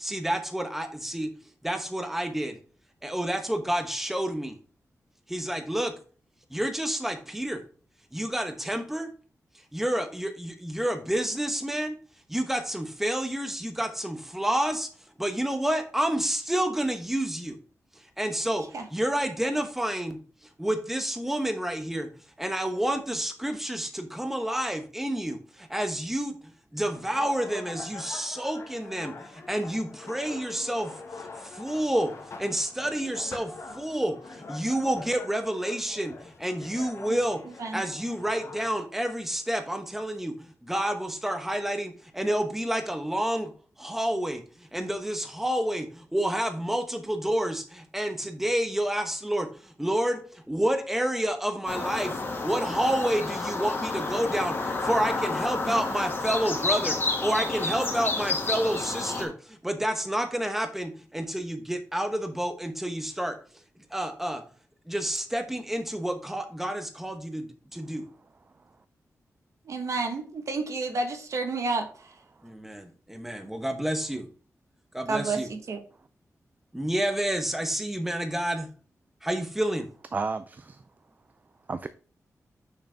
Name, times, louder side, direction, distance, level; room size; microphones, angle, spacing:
voice 1, 0.0-1.3 1.6-2.5 3.0-4.6 5.3-5.9 6.5-7.6 8.1-9.1 9.7-11.9 12.3-14.9 15.2-17.6 18.2-18.6 18.9-20.2 20.6-22.1 22.4-26.3 26.7-30.9 31.5-32.1 32.4-34.1 34.5-37.4 37.7-40.3 40.6-43.5 43.8-44.4 44.7-49.5 49.8-50.2 50.5-52.1 52.4-59.3 59.6-63.4 63.9-64.4 64.9-68.0 72.4-74.2 74.9-75.5 76.7-78.7 79.2-79.9, right 1 dB, 5° right, 1.0 m, -29 dB
sound 1, 26.9-38.7, left 3 dB, 60° left, 1.4 m, -44 dB
voice 2, 37.4-37.8 55.5-55.8 69.6-72.1 75.1-75.8, right 3 dB, 65° right, 1.2 m, -31 dB
sound 2, 51.7-59.2, left 3 dB, 40° left, 1.9 m, -30 dB
voice 3, 80.1-80.8 81.7-81.9, right 4 dB, 30° right, 0.3 m, -33 dB
6.4 x 6.2 x 3.4 m
wide cardioid pair, 145°, 6 cm